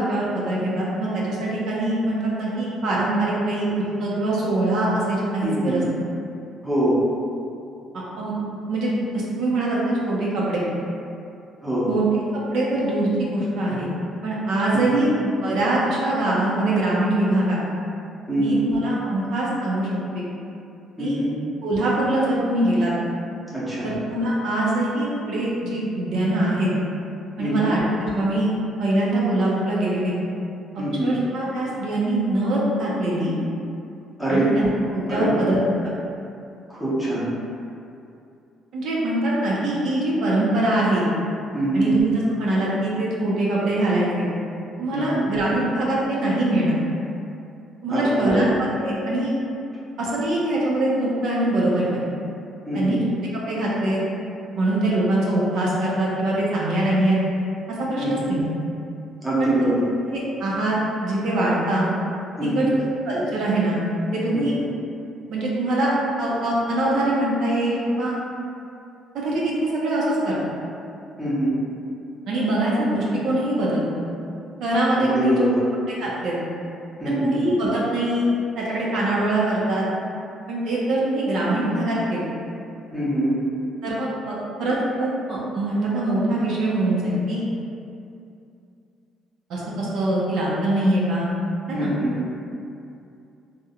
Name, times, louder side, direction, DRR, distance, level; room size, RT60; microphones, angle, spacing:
voice 1, 0.0-5.8 8.2-8.3 8.7-10.6 11.9-12.1 12.5-13.9 14.2-15.1 15.4-17.6 18.4-19.9 20.1-20.2 21.0-21.2 21.6-22.9 23.8-26.7 27.4-30.2 30.7-33.3 34.3-35.6 38.7-41.1 41.7-42.1 42.4-44.3 44.8-46.8 47.8-49.3 50.0-52.0 52.7-53.0 53.5-54.0 54.6-57.2 57.9-58.4 59.4-59.7 60.1-61.9 62.4-63.8 64.1-64.5 65.3-65.9 66.2-68.2 69.1-70.4 72.3-73.8 74.6-75.3 76.0-76.4 77.0-78.3 78.6-79.9 80.5-82.2 83.8-87.4 89.5-91.3 91.7-91.9, right 1 dB, 65° right, -5 dB, 0.5 m, -23 dB
voice 2, 5.4-5.9 6.6-6.9 11.6-11.9 14.9-15.0 18.3-18.6 21.0-21.3 23.5-23.9 27.4-27.7 30.8-31.1 34.2-34.5 35.1-35.5 36.7-37.3 41.5-42.0 44.9-45.2 47.9-48.5 52.7-53.0 58.0-58.3 59.2-59.8 62.4-62.7 64.3-64.6 71.2-71.5 75.0-75.6 77.0-77.3 82.9-83.3 91.7-92.1, right 1 dB, 5° right, -10 dB, 0.6 m, -23 dB
2.4 x 2.0 x 2.8 m, 2.6 s
cardioid pair, 140°, 0 cm